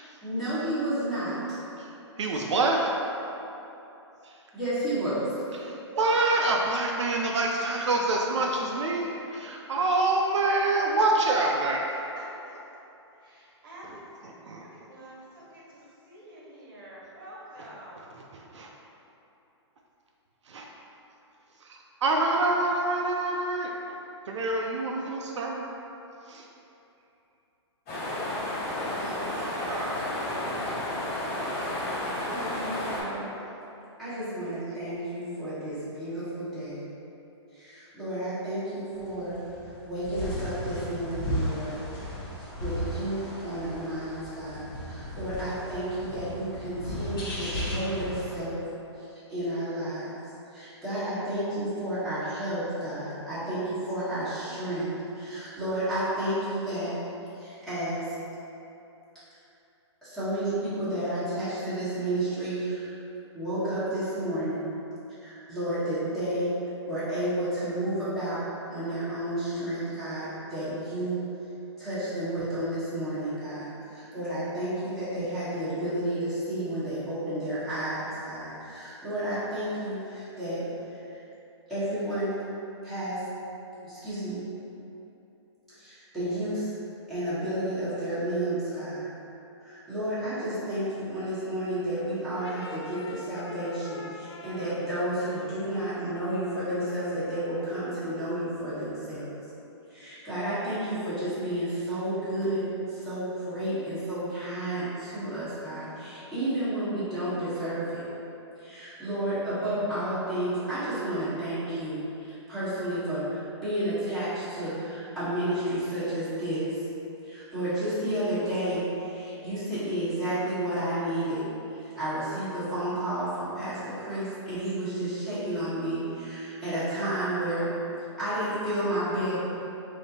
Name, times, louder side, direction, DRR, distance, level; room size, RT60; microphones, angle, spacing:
voice 1, 0.2-1.4 4.5-5.2 28.8-29.4 32.3-33.3 34.0-36.9 37.5-39.4 39.8-41.7 42.6-48.6 49.0-50.1 50.5-54.9 55.2-56.9 57.4-58.1 60.0-60.5 60.8-62.9 63.3-64.7 65.2-66.5 66.9-68.4 68.7-71.2 71.8-80.6 80.9-81.0 81.7-82.3 82.8-83.2 83.8-84.4 85.8-86.7 87.1-89.0 89.6-99.2 99.9-108.0 108.6-116.7 117.2-121.4 121.7-127.7 128.2-129.4, right 1 dB, ahead, -17 dB, 1.3 m, -31 dB
voice 2, 2.2-2.9 4.2-4.3 5.6-11.9 14.5-14.6 18.3-18.7 20.5-20.6 22.0-24.0 24.3-25.6 26.3-26.5 28.8-28.9 29.3-30.0, right 2 dB, 75° right, 0 dB, 0.5 m, -26 dB
voice 3, 8.1-9.4 10.4-11.0 11.9-12.5 13.2-18.1, right 1 dB, 45° right, -6 dB, 1.0 m, -47 dB
sound 1, 27.9-33.0, left 1 dB, 30° left, 1.5 m, -31 dB
sound 2, 38.9-48.4, equal, 50° left, 1.1 m, -35 dB
sound 3, 92.2-98.2, left 2 dB, 65° left, 0.4 m, -46 dB
3.5 x 2.7 x 4.1 m, 2.9 s
hypercardioid pair, 170°, 15 cm